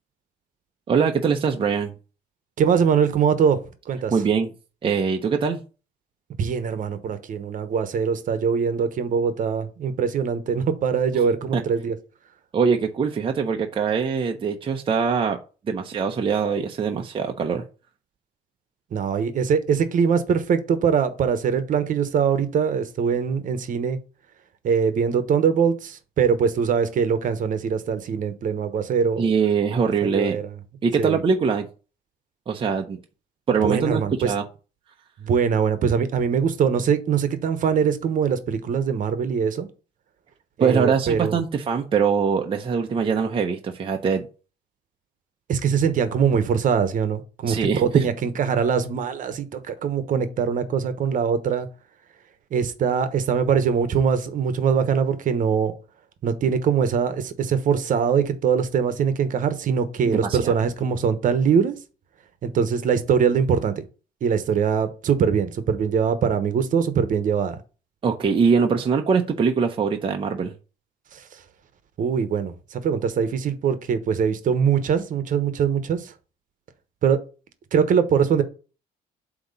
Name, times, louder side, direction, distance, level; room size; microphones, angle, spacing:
voice 1, 0.9-1.9 4.1-4.5 4.8-5.6 11.5-11.6 12.5-15.4 15.7-17.6 29.2-30.4 30.8-31.7 32.5-33.0 33.5-34.4 40.6-44.3 47.4-48.0 60.1-60.5 68.0-70.5, right 6 dB, 30° right, 0.7 m, -22 dB
voice 2, 2.6-4.1 6.4-11.9 18.9-24.0 24.6-29.2 30.1-30.5 31.0-31.2 33.6-34.3 35.2-39.7 40.6-41.4 45.5-51.7 52.5-55.7 56.2-61.7 62.4-63.8 64.2-67.6 71.1-71.4 72.0-76.1 77.0-77.2 77.7-78.4, right 7 dB, 50° right, 1.0 m, -22 dB
7.9 x 3.0 x 5.5 m
cardioid pair, 110°, 17 cm